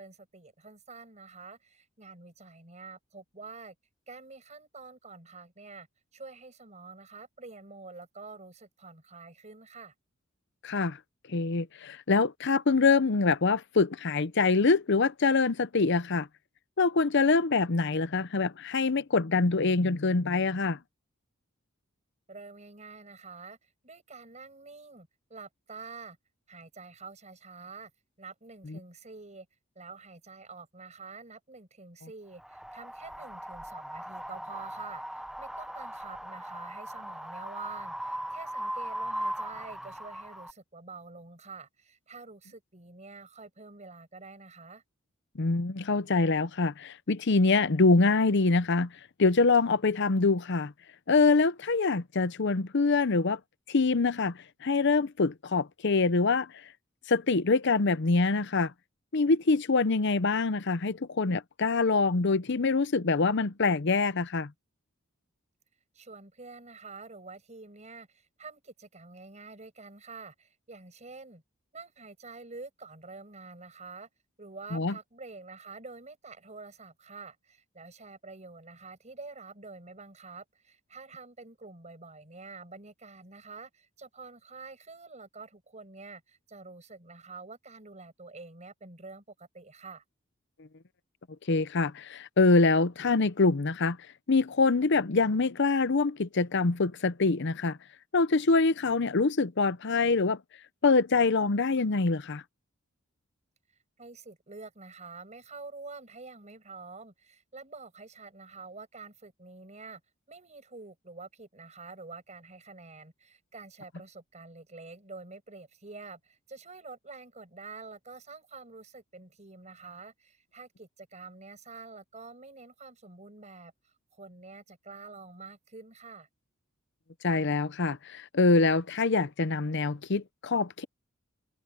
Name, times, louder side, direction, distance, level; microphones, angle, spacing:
voice 1, 0.0-3.7 4.1-5.9 6.1-9.9 22.3-26.2 26.5-27.9 28.2-29.5 29.8-44.8 65.9-71.4 71.7-74.1 74.4-90.0 104.0-110.0 110.3-126.3, right 4 dB, 35° right, 6.0 m, -47 dB
voice 2, 10.6-11.0 11.3-16.3 16.8-20.8 28.7-28.8 45.3-48.9 49.2-50.7 51.1-53.4 53.7-56.5 57.1-58.7 59.1-64.5 74.7-74.9 91.5-94.0 94.3-97.8 98.1-100.4 100.8-102.4 127.2-130.8, left 3 dB, 60° left, 0.8 m, -25 dB
Wind, 32.4-40.5, right 1 dB, ahead, 0.8 m, -38 dB
head